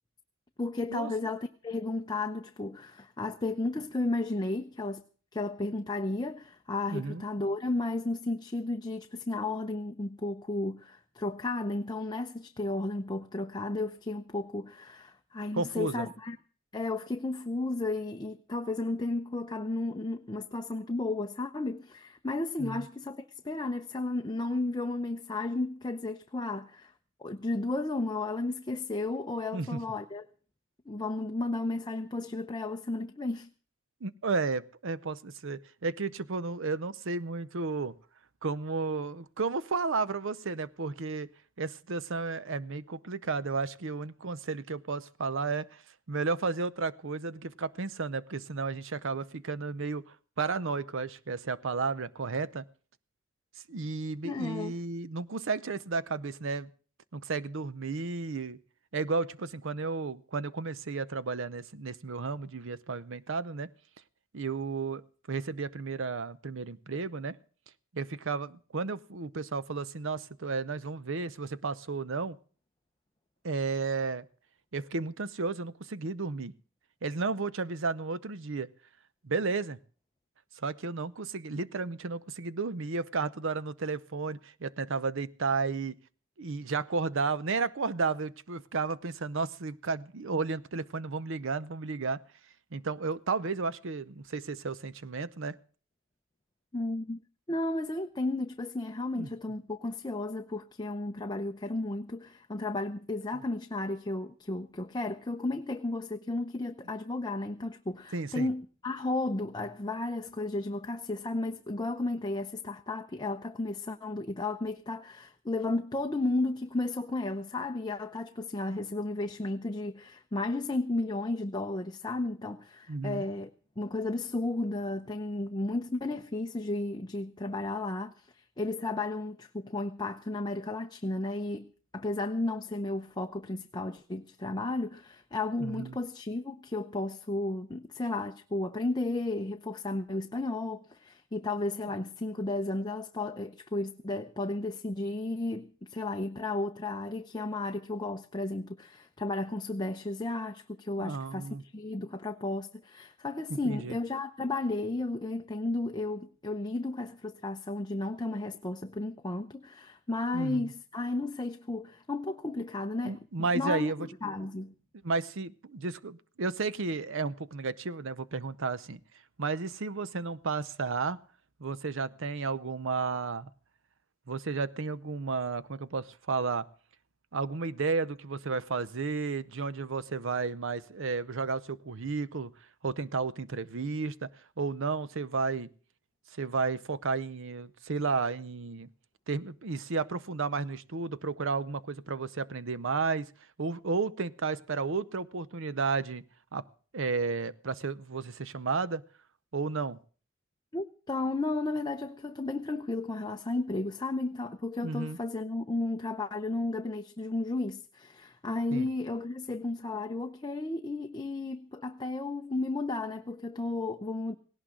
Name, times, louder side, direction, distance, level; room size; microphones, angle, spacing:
voice 1, 0.6-5.0 5.3-16.4 16.7-26.9 27.2-30.3 30.9-33.5 54.2-54.8 96.7-97.2 97.5-123.5 123.8-163.2 163.5-163.9 164.2-164.7 200.7-214.3, left 2 dB, 20° left, 0.7 m, -33 dB
voice 2, 6.9-7.2 15.5-16.1 22.6-22.8 29.5-29.8 34.0-37.9 38.4-41.3 41.6-45.8 46.1-50.0 50.4-52.6 53.7-56.7 57.1-58.6 58.9-63.7 64.3-67.4 67.9-72.4 73.4-74.2 74.7-76.5 77.0-78.7 79.2-79.8 80.6-86.0 86.4-92.2 92.7-95.6 99.1-99.3 108.1-108.5 122.9-123.2 135.6-136.0 151.0-151.6 153.5-154.0 160.3-160.7 163.0-164.1 165.0-169.0 169.4-171.2 171.6-173.5 174.3-176.6 177.3-182.5 182.8-184.3 184.6-185.7 186.4-188.9 189.3-193.3 193.6-196.2 196.5-196.6 196.9-199.0 199.5-200.0 204.8-205.2 208.7-208.9, right 4 dB, 65° right, 0.7 m, -32 dB
18.0 x 17.5 x 3.8 m
head